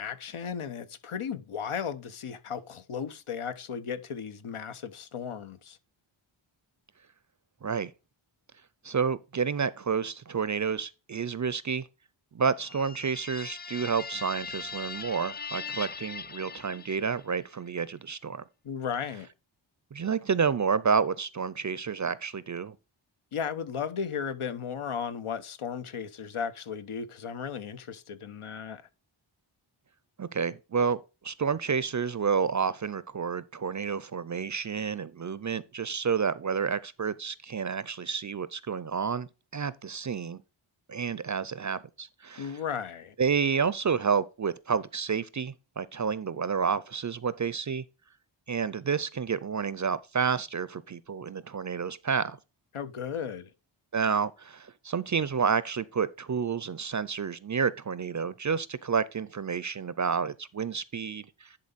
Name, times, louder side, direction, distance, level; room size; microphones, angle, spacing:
voice 1, 0.0-5.8 18.6-19.3 23.3-28.8 42.4-43.1 52.7-53.5, left 7 dB, 90° left, 1.1 m, -35 dB
voice 2, 8.8-11.9 12.3-18.4 19.9-22.8 30.2-40.4 40.9-42.6 43.2-47.8 48.5-52.4 53.9-61.6, right 6 dB, 40° right, 0.5 m, -30 dB
sound 1, 12.6-17.4, left 5 dB, 25° left, 0.3 m, -40 dB
10.5 x 4.2 x 4.0 m
wide cardioid pair, 120°, 49 cm